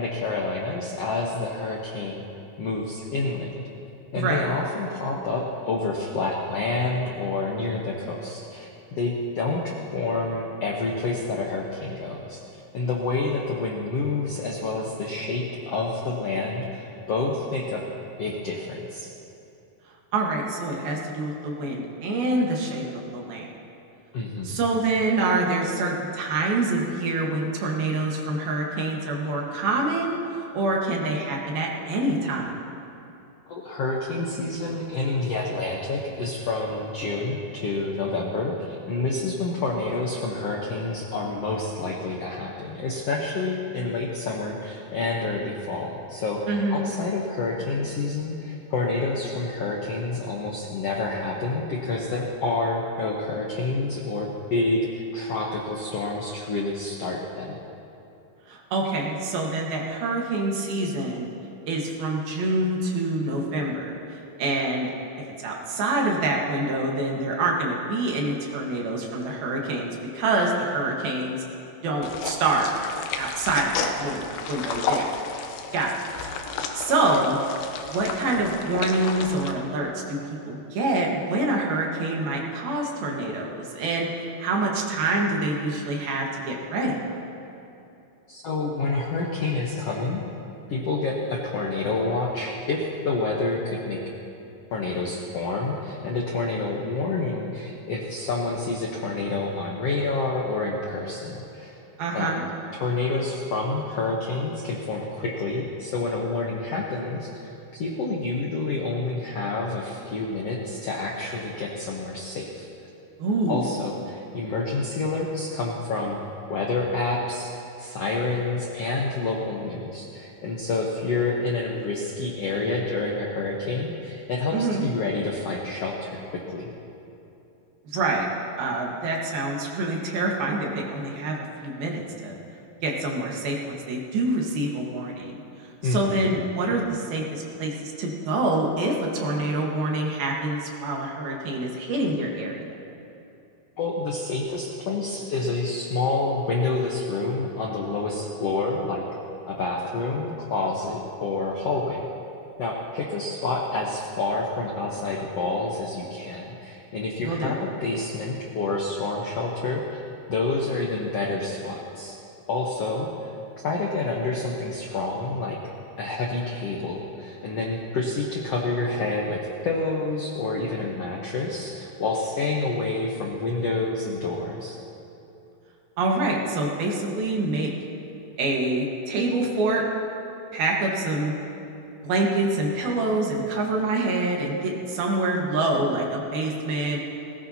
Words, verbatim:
the Carolinas as the hurricane moves inland, and they Right. often pop up over flat land or near the coast. They don't form every place that a hurricane goes, and the way that the wind moves as well as the shape of the land both make a big difference. All right, so it has to do with the wind and the shape of the land. Mhm. So then, are there certain times of year when tornadoes from hurricanes are more common, or can they happen at any time? Well, hurricane season in the Atlantic is from June to November, and this is when tornadoes from hurricanes are most likely to happen, especially in late summer and early fall. So, Hmm. outside of hurricane season, tornadoes from hurricanes almost never happen because there are no hurricanes or big tropical storms to really start them. Okay, so then that hurricane season is from June to November. And if it's outside of that window, then there aren't going to be any tornadoes from the hurricanes because the hurricanes don't start outside of that win- window there. Got it. So, what kind of warnings or alerts do people get when a hurricane might cause tornadoes? And how much time do they usually have to get ready? So when a hurricane is coming, people get a tornado watch if the weather could make tornadoes form, and a tornado warning if someone sees a tornado on radar or in person. Uh huh. And tornadoes from hurricanes can form quickly, so when a warning happens, people usually only have a few minutes to actually get somewhere safe. Ooh. Also, emergency alerts come from weather apps, sirens, and local news. And so if you're in a risky area during a hurricane, it helps to be Hmm. ready to find shelter quickly. Right. Uh, that sounds really terrifying that they only have a few minutes to get somewhere safe once they do receive a warning. So Mhm. then, what are the safest places to go if a tornado warning happens while a hurricane is hitting your area? Well, the safest place is a small windowless room on the lowest floor, like a bathroom, closet, or hallway. Now, pick a spot as far from outside walls as you can. And if you Will do. have a basement or a storm shelter, those are even better spots. Also, try to get under something strong, like a heavy table, and then proceed to cover your head with pillows or even a mattress while staying away from windows and doors. All right, so basically make a table fort, pack up some blankets and pillows and cover my head and get somewhere low like a basement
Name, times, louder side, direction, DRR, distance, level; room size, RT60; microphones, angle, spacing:
voice 1, 0.0-2.2 2.6-3.5 4.1-9.6 9.9-12.4 12.7-17.8 18.2-19.1 24.1-24.6 33.5-57.6 88.3-90.2 90.7-94.0 94.7-101.8 102.1-102.3 102.7-112.7 113.5-116.2 116.5-126.7 135.8-136.3 143.8-149.0 149.5-152.1 152.6-160.0 160.3-162.2 162.5-163.3 163.6-165.6 166.0-174.8, left 3 dB, 70° left, -2 dB, 1.4 m, -28 dB
voice 2, 20.1-23.5 24.4-32.6 46.5-46.9 58.5-61.3 61.7-64.9 65.4-71.4 71.8-72.7 73.2-75.1 75.7-76.0 76.7-77.4 77.9-80.2 80.5-87.0 102.0-102.4 113.2-113.6 124.5-124.8 127.9-128.3 128.6-132.4 132.8-142.7 157.2-157.6 176.0-177.7 178.4-179.8 180.5-181.3 182.0-187.0, right 2 dB, 75° right, -1 dB, 3.4 m, -26 dB
sound 1, 72.0-79.5, left 5 dB, 85° left, 2.9 m, -32 dB
19.5 x 18.0 x 2.8 m, 2.8 s
omnidirectional pair, 4.3 m